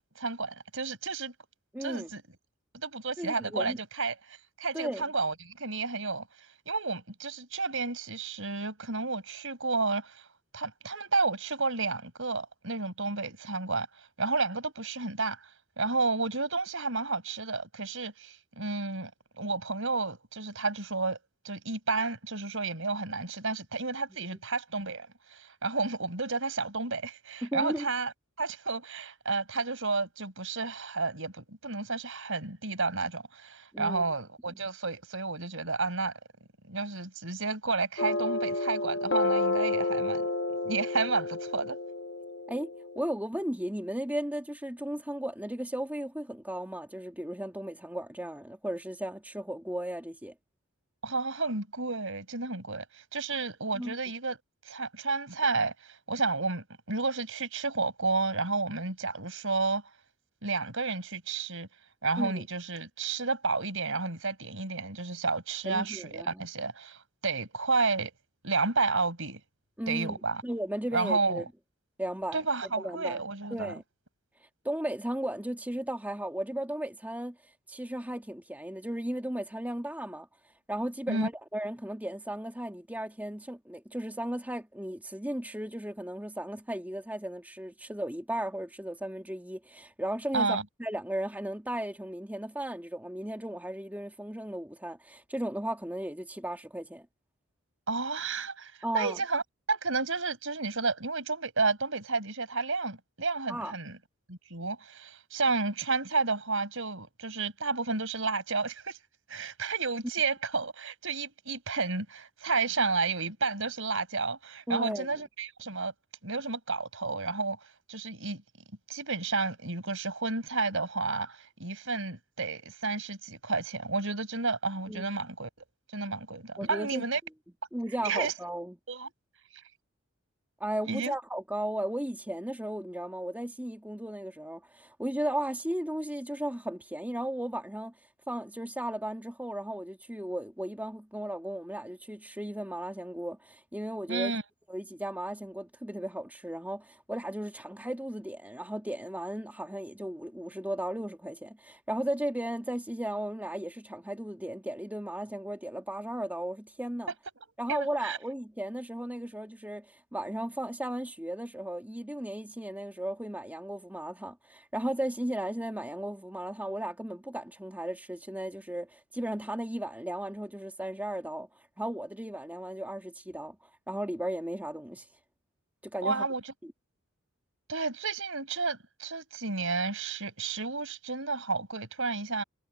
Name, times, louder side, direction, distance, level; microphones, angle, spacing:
voice 1, 0.2-1.3 1.8-2.2 2.7-6.3 6.7-10.3 10.5-15.4 15.8-19.1 19.4-21.2 21.4-28.1 28.4-36.1 36.7-40.2 40.6-41.8 51.0-54.4 54.6-59.8 60.4-61.7 62.0-68.1 68.4-69.4 69.9-70.4 70.9-71.4 72.3-73.7 81.1-81.3 90.3-90.7 97.9-99.4 99.7-104.0 104.3-109.0 109.3-115.9 116.2-117.6 117.9-118.4 118.9-125.5 125.9-127.2 128.0-128.3 128.9-129.1 129.5-129.6 130.8-131.2 144.1-144.4 157.7-158.2 176.0-176.5 177.7-182.4, right 3 dB, 65° right, 5.2 m, -31 dB
voice 2, 1.7-2.1 3.2-3.8 4.7-5.0 27.4-27.9 33.7-34.1 34.5-34.6 42.5-42.7 43.0-50.3 53.7-54.0 62.2-62.4 65.7-66.5 69.8-71.5 72.0-73.2 73.5-73.8 74.6-77.4 77.7-80.3 80.7-97.1 98.8-99.2 103.5-103.7 114.7-115.2 124.9-125.1 126.6-127.1 127.7-128.8 130.6-137.9 138.3-144.3 144.7-157.1 157.6-171.5 171.8-173.6 173.9-175.1 175.8-176.3, right 1 dB, 5° right, 1.9 m, -35 dB
sound 1, 38.0-43.0, left 2 dB, 50° left, 1.4 m, -30 dB
head